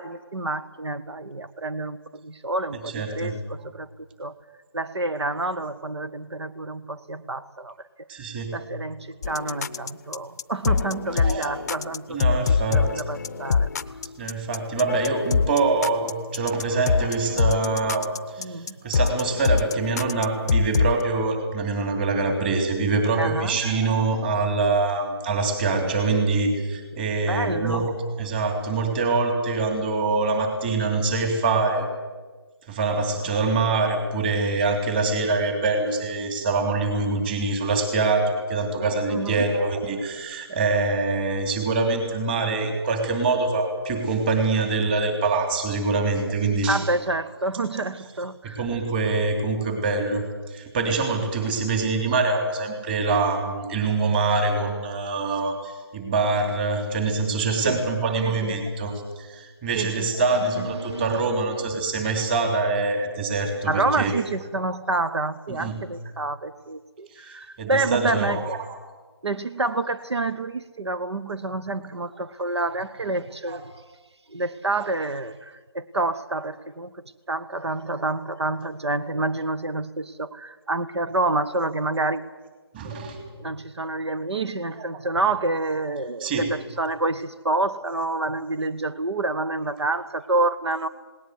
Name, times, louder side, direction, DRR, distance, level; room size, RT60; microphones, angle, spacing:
voice 1, 0.0-3.9 4.2-4.3 4.7-7.8 8.1-13.7 18.4-18.8 23.2-24.3 27.3-27.9 39.1-39.4 46.7-48.6 57.6-57.8 58.2-58.6 59.7-60.1 60.6-61.2 63.7-68.6 69.2-73.7 74.3-76.9 77.3-82.2 82.8-83.0 83.4-90.9, right 2 dB, 90° right, 12 dB, 1.0 m, -28 dB
voice 2, 2.9-3.3 8.1-8.5 11.1-11.5 12.1-12.8 14.2-18.1 18.4-18.6 18.8-27.9 28.2-31.9 32.7-46.8 48.4-64.1 65.5-65.8 67.2-68.4 73.5-73.6 82.7-83.3 84.8-84.9 86.2-86.4, right 3 dB, 25° right, 5 dB, 3.2 m, -24 dB
sound 1, 9.2-21.0, left 5 dB, 40° left, 0.6 m, -24 dB
18.5 x 18.5 x 9.5 m, 1.3 s
figure-of-eight pair, 165°, 14 cm